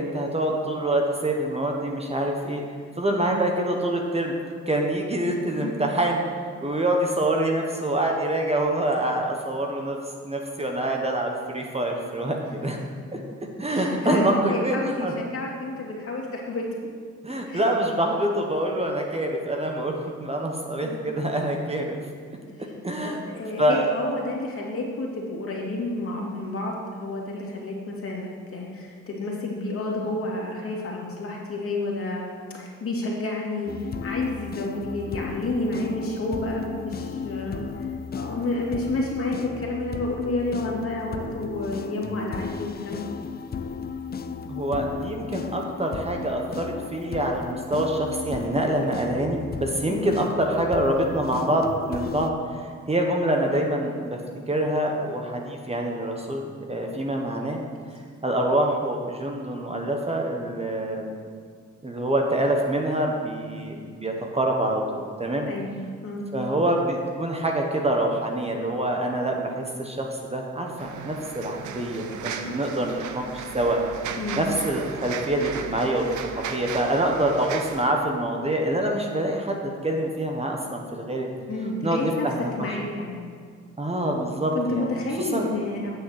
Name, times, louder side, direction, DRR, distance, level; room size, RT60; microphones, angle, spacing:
voice 1, 0.0-2.6 3.0-4.3 4.7-10.0 10.2-12.8 13.1-13.2 13.6-15.1 17.2-22.0 22.8-23.2 23.6-23.9 44.5-52.6 52.9-54.2 54.5-57.6 58.2-61.1 61.8-65.5 66.3-73.8 74.3-76.1 76.3-81.3 81.8-82.7 83.8-85.0 85.3-85.5, right 1 dB, 20° right, 1 dB, 1.3 m, -26 dB
voice 2, 13.7-16.7 17.5-17.7 20.8-21.0 23.0-33.7 34.0-37.6 38.1-43.1 49.9-50.1 65.4-65.8 66.0-66.3 74.2-74.4 81.5-82.3 82.6-83.1 84.5-85.9, left 2 dB, 50° left, -2 dB, 2.5 m, -30 dB
sound 1, 33.7-52.3, left 6 dB, 30° left, 0.5 m, -35 dB
sound 2, 70.8-77.8, right 7 dB, 75° right, 0.8 m, -35 dB
9.3 x 6.3 x 6.5 m, 2.1 s
cardioid pair, 90°, 30 cm